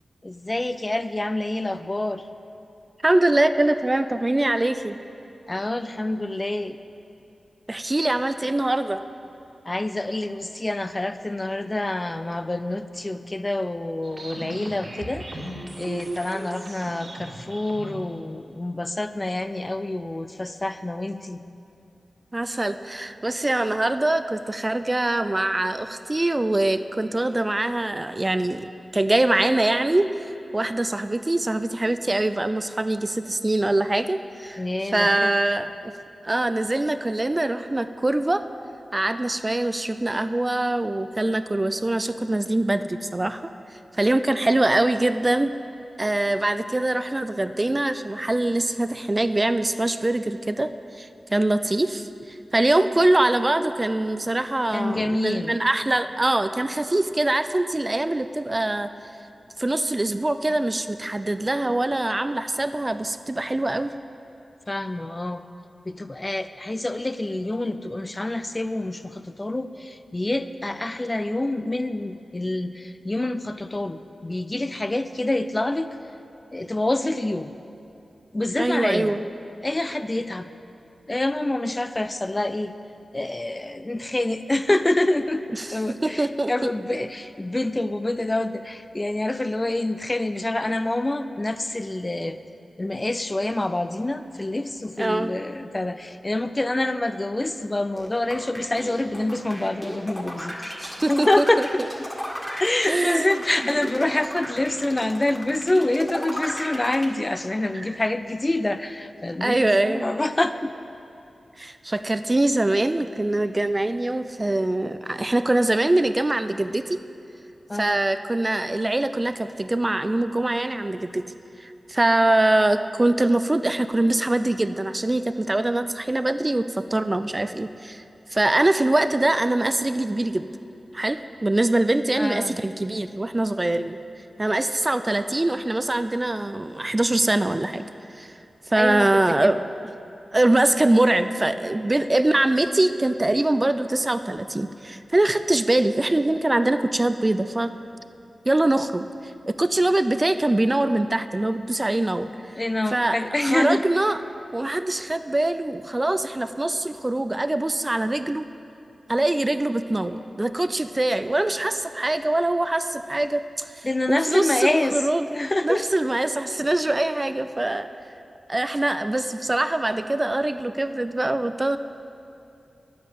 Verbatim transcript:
ازيك يا قلبي؟ عامله ايه الاخبار؟ الحمد لله كله تمام، طمنيني عليكي. اهو الحمد لله. احكي لي عملتي ايه النهارده؟ عايزه اقول لك، بصي انا خرجت النهارده مع بنوتي وكده و- والعيله وكده. إيه، طلعنا رحنا كارفور و- وانبسطنا يعني قوي واتفسحنا. وانتي؟ عسل. بصي انا النهارده كنت خارجه مع اختي وكنت واخده معاها، يعني كان جاي معانا يعني واحده صاحبتي صاحبتي حبيبتي قوي، بقى لنا صحابي يجي ست سنين ولا حاجه. ف ياه، ده حلو. اه نزلنا كلنا رحنا الكوربه، قعدنا شويه وشربنا قهوه وكلنا كرواسون عشان كنا نازلين بدري بصراحه. فاليوم كان حلو قوي جدا. آه بعد كده رحنا اتغدينا في محل لسه فاتح هناك بيعمل سماش برجر كده، كان لطيف. فاليوم كله على بعضه كان بصراحة كان من من جميل. أحلى. اه كان خفيف كده، عارفة انت الأيام اللي بتبقى في نص الأسبوع كده مش متحدد لها ولا عاملة حسابها، بس بتبقى حلوة قوي. فاهمة، اه. بتبقى عايزة اقول لك اليوم اللي بتبقى مش عاملة حسابه ومش مخططه له بيبقى احلى يوم من ال- اليوم اللي مخططه له. بيجي لك حاجات كده يطلع لك تبوظ لك اليوم، بالذات مع أيوة العيلة. أيوة. اي حد يتعب، يا ماما مش عارفة يحصل لها ايه، آه، نتخانق. عارفة الب- البنت ومامتها تقعد، يعني عارفة اللي هو ايه، نتخانق. مش عارفة، انا ماما نفس ال- المقاس شوية مع بعضينا في اللبس وفي اه ال- بتاع ده. يعني ممكن انا لما اتجوزت بقى الموضوع قريب شوية، بس عايزة اقولك بنلبس من بعض برضه واحنا متجوزين. بالذات انا بروح اخد لبس من عندها البسه، وهي تاخد لبس من عندي عشان احنا بنجيب حاجات جديدة أيوة فبنلبس مع أيوة. بعض. فكرتيني زمان كنا متجمعين يوم في، احنا كنا زمان بنتجمع عند جدتي. اه، فكنا العيلة كلها كانت بتتجمع يوم الجمعة يعني عند جدتي. فكنت المفروض احنا كنا بنصحى بدري جدا عشان هي كانت متعودة انها تصحينا بدري وتفطرنا ومش عارف ايه. فانا في الوقت ده انا مقاس رجلي كبير جدا، حلو بالنسبة لبنت، يعني مقاسي اه، كان كبير واحنا صغيرين. انا مقاسي تسعة وثلاثين واحنا مثلا عندنا حداشر سنة ولا حاجة. ف ايوه انا كنت كده. المقاس كان مرعب. فابن عمتي كان تقريبا برضو تسعة وثلاثين. فانا ما خدتش بالي، احنا الاثنين كان عندنا كوتشيات بيضة. ف يلا نخرج. الكوتش الابيض بتاعي كان بينور من تحت، اللي هو بتدوسي عليه ينور. ايه نو أيوة. فخرجنا ومحدش خد باله، وخلاص احنا في نص الخروج اجي ابص على رجله، الاقي رجله بتنور. ده الكوتش بتاعي وانا مش حاسه بحاجه ولا هو حاسس بحاجه. لانه وفي نفس نص المقاس. الخروج نفس المقاس، ما حسيناش باي حاجه. ف احنا بس بصراحه بعد كده اه رجله كبرت بقى وبطلت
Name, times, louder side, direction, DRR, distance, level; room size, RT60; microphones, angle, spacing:
voice 1, 0.2-2.2 5.5-6.8 9.7-21.4 34.6-35.1 54.7-55.5 64.7-65.4 65.9-76.0 76.5-77.5 78.3-79.2 79.6-80.5 81.1-82.7 83.1-92.4 92.8-100.7 101.1-101.8 102.6-110.7 117.7-118.0 132.2-132.6 138.8-139.5 142.0-142.1 152.6-153.8 163.8-165.0 165.3-166.0, left 2 dB, 30° left, 11 dB, 0.5 m, -26 dB
voice 2, 3.0-5.0 7.7-9.0 22.3-30.1 30.5-34.6 34.9-35.9 36.2-38.4 38.9-43.5 43.9-45.5 46.0-50.7 51.0-58.9 59.6-63.9 78.6-79.2 85.6-85.7 86.0-86.7 95.0-95.3 100.8-101.7 102.8-103.4 107.7-107.9 109.4-110.1 111.6-117.0 117.7-121.2 121.6-128.0 128.3-130.5 130.9-134.0 134.4-137.8 138.2-138.3 138.7-139.6 140.3-147.7 148.5-152.6 152.9-154.2 154.5-158.4 159.1-165.3 165.6-167.9 168.5-171.8, right 2 dB, 30° right, 11 dB, 0.4 m, -23 dB
sound 1, 14.0-18.0, right 1 dB, 60° right, 2.3 m, -36 dB
sound 2, 98.0-107.0, equal, 5° left, 1.9 m, -34 dB
9.7 x 9.3 x 7.3 m, 2.7 s
cardioid pair, 60°, 0 cm